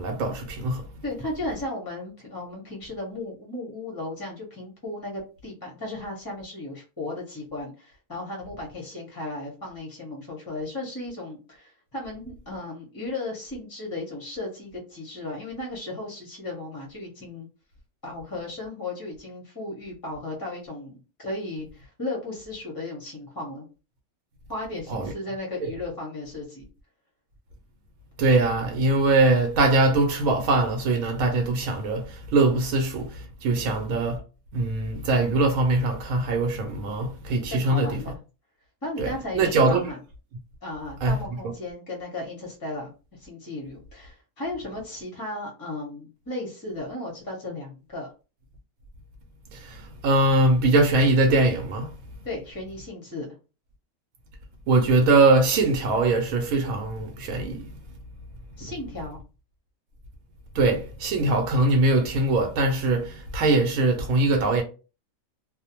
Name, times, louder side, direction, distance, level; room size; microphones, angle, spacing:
voice 1, 0.0-0.9 24.9-25.1 25.6-25.7 28.2-34.2 34.5-38.0 39.0-39.9 41.0-41.2 49.5-51.9 54.7-57.7 60.5-64.6, right 2 dB, 85° right, 1.0 m, -22 dB
voice 2, 1.0-17.5 18.0-23.7 24.5-26.7 33.5-33.7 37.5-38.2 38.8-40.0 40.6-48.1 52.2-53.3 58.6-59.2, left 2 dB, 25° left, 0.5 m, -35 dB
2.4 x 2.0 x 2.8 m
omnidirectional pair, 1.4 m